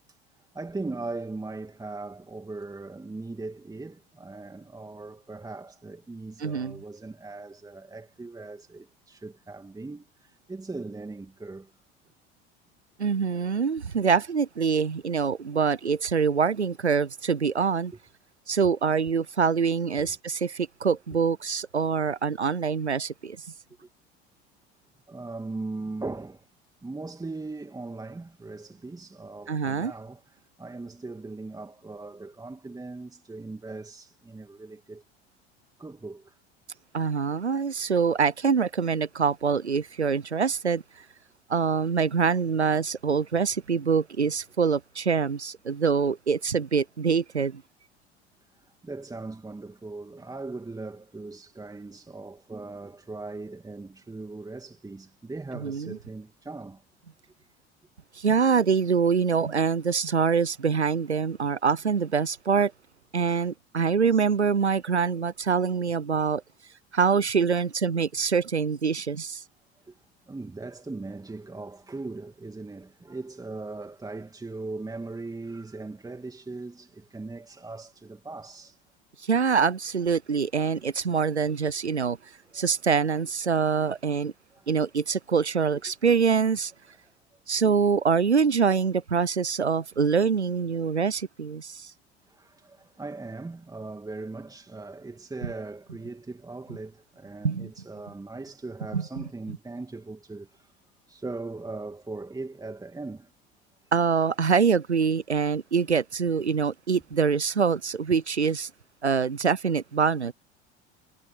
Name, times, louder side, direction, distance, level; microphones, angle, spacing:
voice 1, 0.5-11.7 20.0-20.1 25.1-26.5 26.8-35.0 35.8-36.4 48.5-56.8 63.3-63.5 67.5-67.6 69.9-70.0 70.3-78.8 82.4-82.6 83.8-83.9 84.5-84.7 88.7-88.8 92.2-100.8 101.1-103.3, right 3 dB, 10° right, 2.6 m, -39 dB
voice 2, 6.4-6.8 13.0-17.9 18.5-23.4 29.5-29.9 36.9-40.8 41.5-47.6 55.6-56.0 58.1-62.7 63.1-66.4 66.9-69.4 79.2-82.2 82.5-84.3 84.7-86.7 87.5-91.9 97.4-97.7 98.9-99.0 103.9-108.7 109.0-110.3, right 6 dB, 90° right, 0.9 m, -25 dB
figure-of-eight pair, 75°, 32 cm